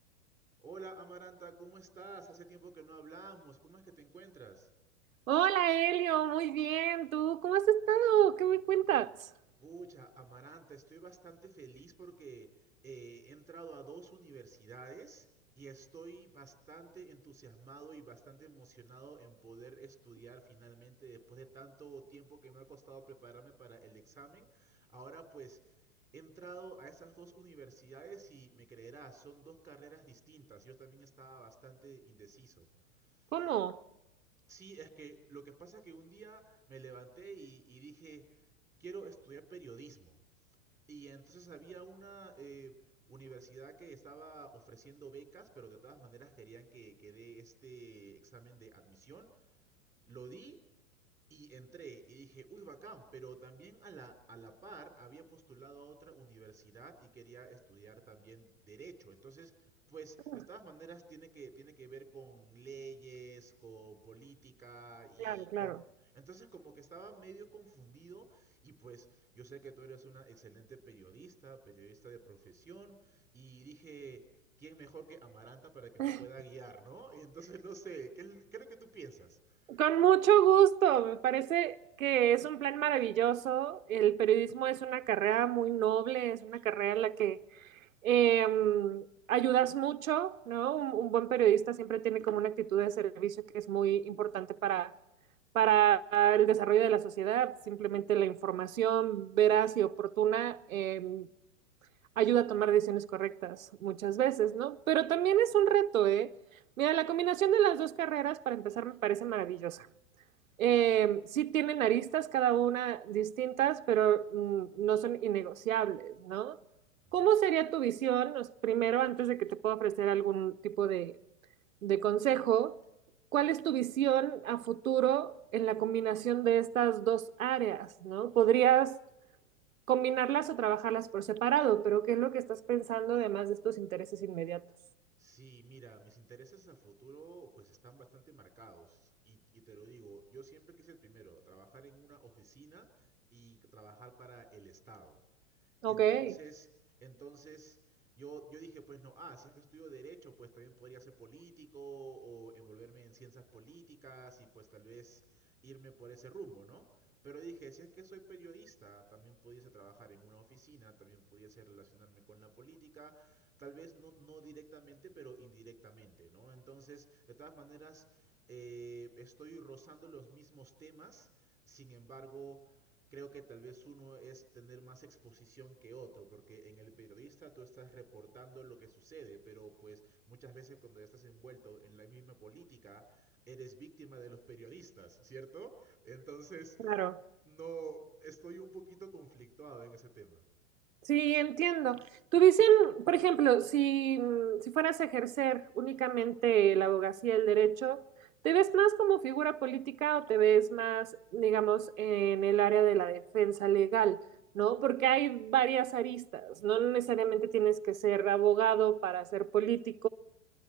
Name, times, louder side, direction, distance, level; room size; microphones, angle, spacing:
voice 1, 0.6-4.7 9.6-15.3 15.6-25.6 26.1-32.7 33.2-33.3 34.5-38.5 38.8-40.2 40.9-42.8 43.1-49.3 50.0-50.6 51.3-59.5 59.9-65.8 66.1-79.8 117.0-117.3 135.2-143.0 143.3-145.2 145.9-146.7 147.0-147.8 148.1-172.8 173.1-186.9 187.5-190.4, right 5 dB, 10° right, 4.3 m, -51 dB
voice 2, 5.3-9.3 33.3-33.8 65.2-65.8 76.0-76.2 79.7-94.9 95.5-101.3 102.2-106.3 106.8-109.9 110.6-116.6 117.1-121.2 121.8-122.8 123.3-129.0 129.9-134.6 145.8-146.4 186.8-187.2 191.0-192.1 192.3-198.0 198.4-204.2 204.5-210.1, right 11 dB, 90° right, 0.8 m, -29 dB
28.5 x 21.5 x 4.6 m
hypercardioid pair, 130°, 39 cm